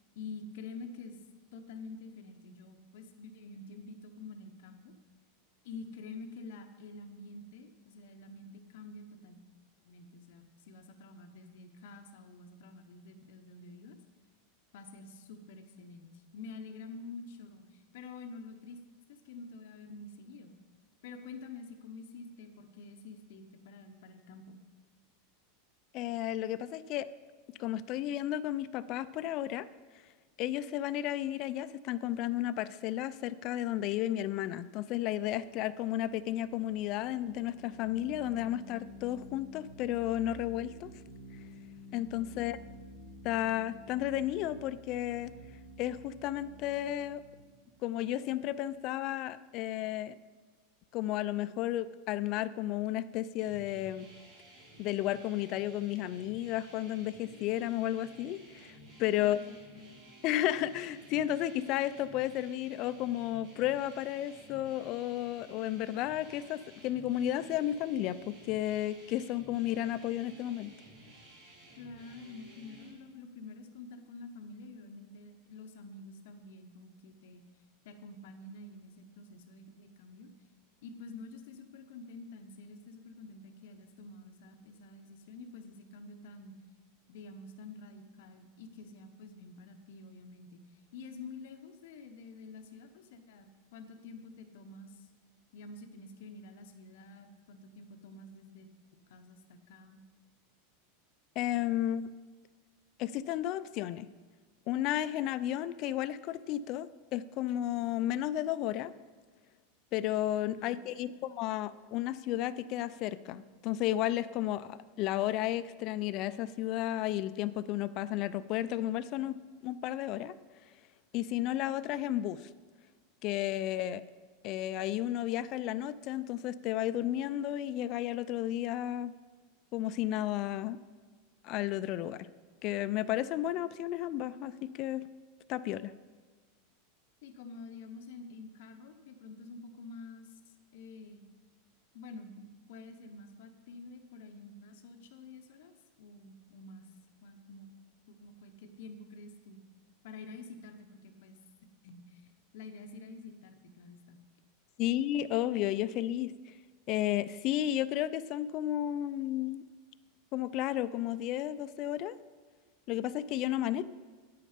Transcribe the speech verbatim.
Y créeme que es totalmente diferente. Yo pues viví un tiempito como en el campo y créeme que la, el ambiente, o sea, el ambiente cambia totalmente. O sea, si vas a trabajar desde casa o vas a trabajar desde, desde donde vivas, va a ser súper excelente. Me alegra mucho. Pero bueno, lo triste es que no te voy a ver muy seguido. Pero cuéntame así cómo hiciste, por qué decidiste irte para, para el campo. Eh, lo que pasa es que como estoy viviendo con mis papás por ahora, ellos se van a ir a vivir allá, se están comprando una parcela cerca de donde vive mi hermana. Entonces la idea es crear como una pequeña comunidad de, de nuestra familia donde vamos a estar todos juntos pero no revueltos. Entonces está, está entretenido porque es justamente como yo siempre pensaba, eh, como a lo mejor armar como una especie de, de lugar comunitario con mis amigas cuando envejeciéramos o algo así. Pero sí, entonces quizás esto puede servir o como prueba para eso o, o en verdad que, esas, que mi comunidad sea mi familia, porque que son como mi gran apoyo en este momento. Claro, primero, lo, lo primero es contar con la familia y obviamente los amigos también, como que te, te acompañen ahí en ese proceso de, de cambio. Y pues no, yo estoy súper contenta, en serio estoy súper contenta de que hayas tomado esa, esa decisión y pues ese cambio tan, digamos, tan radical y que sea pues bien para ti, obviamente. Y es muy lejos de, de, de la ciudad, o sea, ¿cuánto tiempo te tomas, digamos, si tienes que venir a la ciudad? ¿Cuánto tiempo tomas desde tu casa hasta acá? Em, Existen dos opciones. Una es en avión, que igual es cortito, es como menos de dos horas, pero hay que ir como a una ciudad que queda cerca. Entonces igual es como la hora extra en ir a esa ciudad y el tiempo que uno pasa en el aeropuerto, como igual son un, un par de horas. Y si no, la otra es en bus, que eh, ahí uno viaja en la noche, entonces te vas durmiendo y llegáis al otro día como si nada al otro lugar. Que me parecen buenas opciones ambas, así que está piola. Sí, como digamos en, en carro, que pronto es un poco más, eh, bueno, puede ser más factible por ahí unas ocho o diez horas o, o más. Juan, ¿cómo, cómo fue? ¿Qué tiempo crees tú para ir a visitarte? Porque pues la idea es ir a visitarte, claro está. Sí, obvio, yo feliz. Eh, sí, yo creo que son como, como claro, como diez doce horas. Lo que pasa es que yo no manejo.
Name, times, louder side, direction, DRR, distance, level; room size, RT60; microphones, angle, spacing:
voice 1, 0.2-1.2 1.5-4.9 5.6-9.4 9.9-14.0 14.7-18.8 19.1-20.5 21.0-24.6 59.2-59.4 59.7-60.0 71.8-77.4 77.8-80.3 80.8-86.5 87.1-90.6 90.9-95.1 95.5-98.7 99.1-100.0 110.6-111.0 137.2-140.3 140.7-141.2 141.9-145.7 146.0-146.9 147.2-147.7 148.1-149.6 150.0-151.4 151.8-154.2, left 3 dB, 65° left, 7 dB, 0.9 m, -48 dB
voice 2, 25.9-27.1 27.6-29.7 30.4-40.9 41.9-42.6 43.2-45.3 45.8-47.2 47.8-50.2 50.9-54.1 54.8-59.5 60.2-70.7 101.4-102.1 103.0-104.1 104.7-108.9 109.9-119.4 119.6-120.3 121.1-122.5 123.2-124.0 124.4-129.1 129.7-130.8 131.4-132.3 132.6-135.0 135.5-135.9 154.8-156.6 156.9-159.7 160.3-162.1 162.9-163.8, left 13 dB, 35° left, 14 dB, 0.3 m, -33 dB
sound 1, 35.8-49.0, left 1 dB, 80° right, 3.6 m, -51 dB
sound 2, 53.4-72.9, right 1 dB, 35° right, 2.7 m, -55 dB
9.5 x 8.5 x 5.1 m, 1.5 s
supercardioid pair, 165°, 0 cm